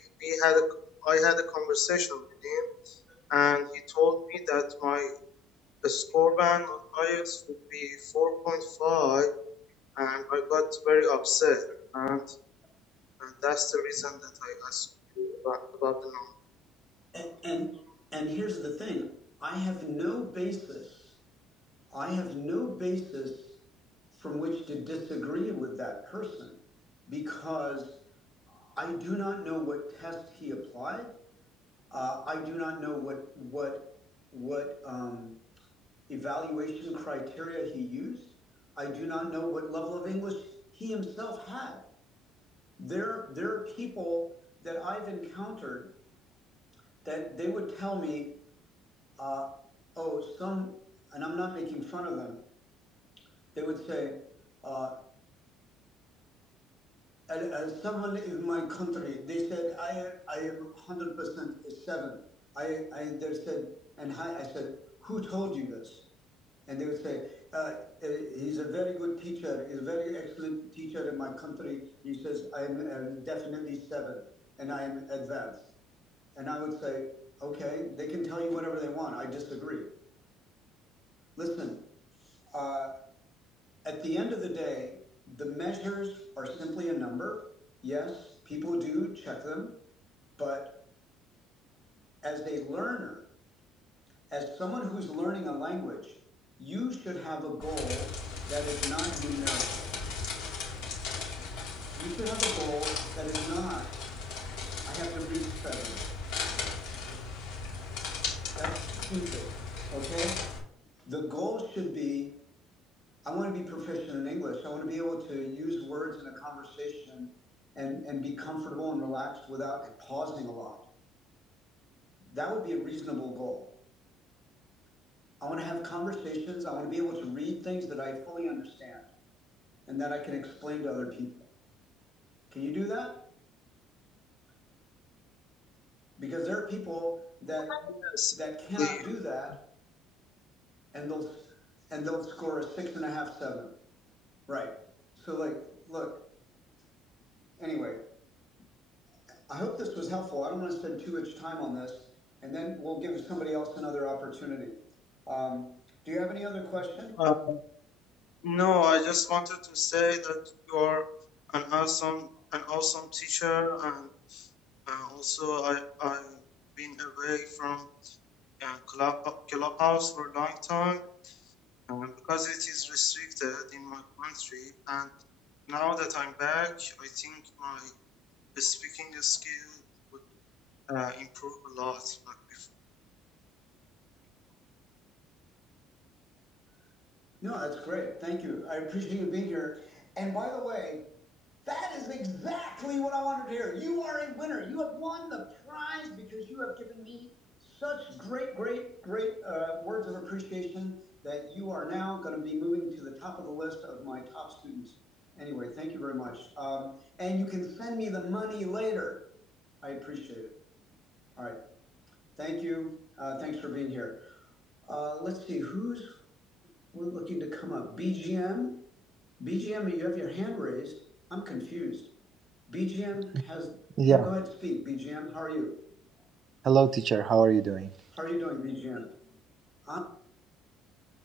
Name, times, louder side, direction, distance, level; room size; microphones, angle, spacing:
voice 1, 0.2-0.6 1.0-2.9 3.3-3.6 3.9-5.1 5.8-7.4 7.7-9.3 10.0-11.6 11.9-12.2 13.2-14.9 15.2-16.3 137.7-138.3 138.8-139.0 157.2-157.6 158.4-160.4 160.7-161.0 161.5-164.5 164.9-166.4 166.8-168.1 168.6-171.3 171.9-175.1 175.7-177.9 178.6-179.8 180.9-182.2, left 7 dB, 55° left, 0.9 m, -29 dB
voice 2, 17.1-17.8 18.1-21.1 21.9-23.5 24.2-26.6 27.1-28.0 28.5-31.2 31.9-33.8 34.3-35.4 36.1-38.3 38.8-41.8 42.8-44.3 44.6-45.9 47.0-48.4 49.2-49.6 50.0-50.7 51.1-52.4 53.6-54.2 54.6-55.0 57.3-62.2 62.5-66.0 66.7-74.2 74.6-75.6 76.4-77.1 77.4-79.9 81.4-81.8 82.5-83.0 83.8-85.0 85.3-87.5 87.8-89.7 90.4-90.7 92.2-93.2 94.3-96.2 96.6-98.1 98.5-99.9 102.0-104.0 104.9-106.0 108.5-109.5 109.9-110.5 111.1-112.4 113.2-117.3 117.8-120.8 122.3-123.6 125.4-129.0 129.9-131.4 132.5-133.2 136.2-137.8 138.3-139.6 140.9-141.5 141.9-143.7 144.5-144.8 145.2-146.2 147.6-148.0 149.3-152.0 152.4-154.8 155.3-155.8 156.0-157.2 187.4-191.0 191.7-197.3 197.7-204.9 205.4-209.2 209.8-210.5 211.4-211.6 212.4-214.5 214.8-216.2 216.9-218.8 219.4-221.0 221.3-222.1 222.7-223.8 224.1-225.8 228.1-229.1 229.8-230.0, left 1 dB, 10° left, 2.2 m, -36 dB
sound 1, 97.6-110.6, left 4 dB, 90° left, 2.7 m, -36 dB
voice 3, 224.0-224.3 226.6-227.9, right 7 dB, 30° right, 0.4 m, -23 dB
8.2 x 8.1 x 2.9 m
cardioid pair, 165°, 0 cm